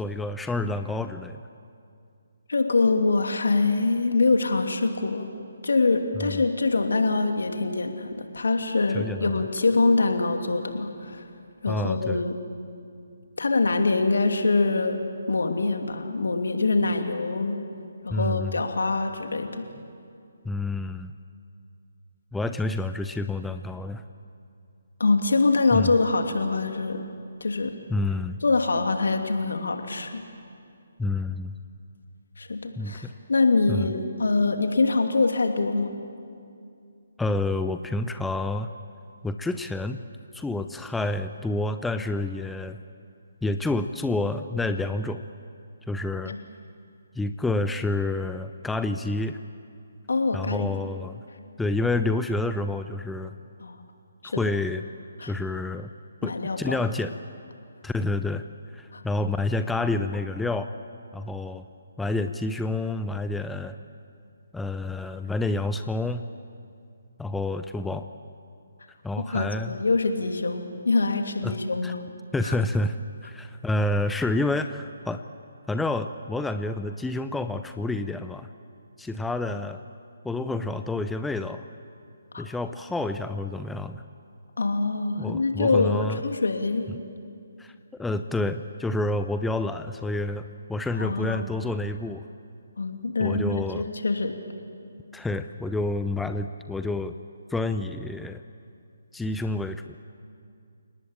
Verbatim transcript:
做一个生日蛋糕之类的。这个我还没有尝试过，就是但是嗯，这种蛋糕也挺简单的，它是挺简单的。用戚风蛋糕做的嘛，然后啊，对。它的难点应该是抹面吧，抹面就是奶油，然后裱嗯花之类的。嗯，我还挺喜欢吃戚风蛋糕的。哦，戚风蛋糕做的嗯好吃的话，是就是嗯做的好的话，它也就会很好吃。嗯是的，嗯，对。那嗯你呃，你平常做菜多吗？呃，我平常我之前做菜多，但是也也就做那两种，就是一个是咖喱鸡，哦，然咖喱鸡。后对，因为留学的时候就是哦，是的，会就是会买料比较多。尽量减，对对对，然后买一些咖喱的那个料，然后买点鸡胸，买点呃买点洋葱，然后就往，然后还 又怎么又是鸡胸？你很爱吃鸡胸吗？对对对，呃，是因为反反正我感觉可能鸡胸更好处理一点吧，其他的或多或少都有一些味道，得需要泡一下或者怎么样的。哦，那我我可能就焯水。呃对，就是我比较懒，所以我甚至不愿意多做那一步，嗯，那我那确就确实。对我就买了，我就专以鸡胸为主。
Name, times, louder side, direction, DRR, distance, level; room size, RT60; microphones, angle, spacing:
voice 1, 0.0-1.4 6.2-6.4 8.9-9.3 11.7-12.2 18.1-18.5 20.4-21.1 22.3-24.0 25.7-25.9 27.9-28.4 31.0-31.6 32.8-33.1 33.7-33.9 37.2-38.7 39.2-40.0 40.3-42.8 43.4-45.2 45.9-46.4 47.2-49.4 50.3-51.2 51.6-53.3 54.2-54.8 55.3-55.9 56.2-57.1 57.8-58.4 58.7-60.7 61.1-61.7 62.0-63.8 64.5-66.2 67.2-68.1 69.0-69.7 71.4-71.6 71.8-71.9 72.3-73.0 73.2-75.2 75.7-78.5 79.0-79.8 80.2-81.6 82.4-84.0 85.2-86.2 86.9-87.0 87.6-92.2 93.2-93.9 95.1-97.1 97.5-98.4 99.1-100.0, left 2 dB, 5° left, 9 dB, 0.7 m, -29 dB
voice 2, 2.5-5.3 5.6-11.2 11.6-12.4 13.4-15.0 15.3-17.6 18.0-19.6 25.0-27.0 27.4-27.8 28.4-30.2 32.4-35.9 46.3-46.4 50.1-50.7 53.6-53.8 54.2-54.5 55.2-55.3 56.2-56.8 58.9-59.0 69.2-72.0 72.4-72.6 82.3-82.5 84.6-86.9 91.0-91.5 92.8-94.4, left 3 dB, 70° left, 5 dB, 2.8 m, -24 dB
29.5 x 19.0 x 8.8 m, 2.4 s
figure-of-eight pair, 145°, 0 cm